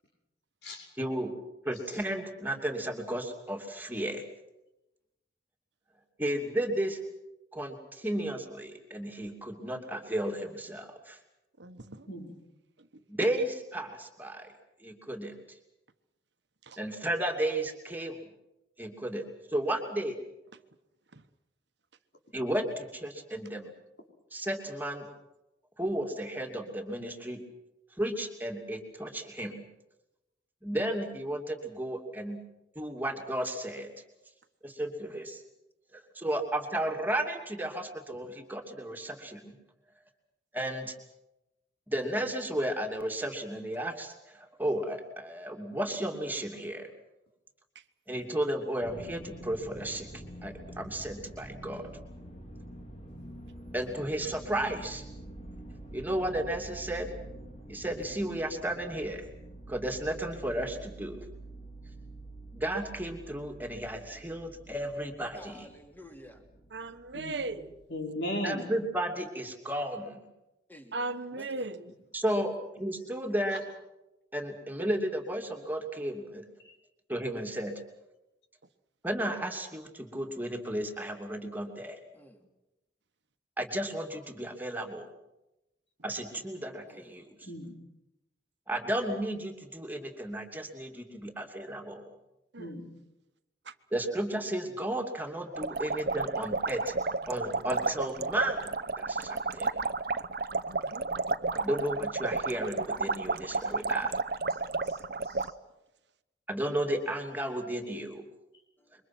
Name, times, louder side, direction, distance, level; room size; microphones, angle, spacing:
voice 1, 1.0-1.3 1.6-4.2 6.2-7.0 7.5-11.2 13.1-14.5 14.8-15.4 16.8-18.2 18.8-20.2 22.3-23.7 24.3-25.1 25.8-27.4 28.0-29.6 30.6-32.4 32.7-33.9 34.6-35.4 36.1-39.6 40.5-40.9 41.9-46.9 48.1-51.9 53.7-55.0 55.9-57.1 57.7-59.3 59.7-61.3 62.5-65.7 68.4-70.3 72.1-72.5 72.8-73.6 74.3-76.5 77.1-77.8 79.0-82.0 83.6-85.1 86.0-87.3 88.7-92.1 93.9-96.9 97.3-99.7 101.5-104.1 106.5-108.3, right 1 dB, 10° right, 2.8 m, -33 dB
voice 2, 11.6-12.1 16.7-16.8 66.7-67.6 70.9-71.9 92.5-92.6 93.7-93.8 100.7-101.0, right 3 dB, 75° right, 1.3 m, -37 dB
sound 1, 48.8-67.8, right 1 dB, 35° left, 2.7 m, -47 dB
voice 3, 65.3-66.4 70.7-71.7 82.1-82.5 86.3-87.2 108.8-108.9, equal, 10° left, 2.8 m, -52 dB
voice 4, 67.1-67.5 67.9-68.7 73.5-73.6 76.6-76.8 87.4-87.7 92.6-92.9 104.8-105.5, equal, 70° left, 5.4 m, -38 dB
sound 2, 95.5-105.5, right 3 dB, 55° right, 0.8 m, -32 dB
27.5 x 23.5 x 6.2 m
head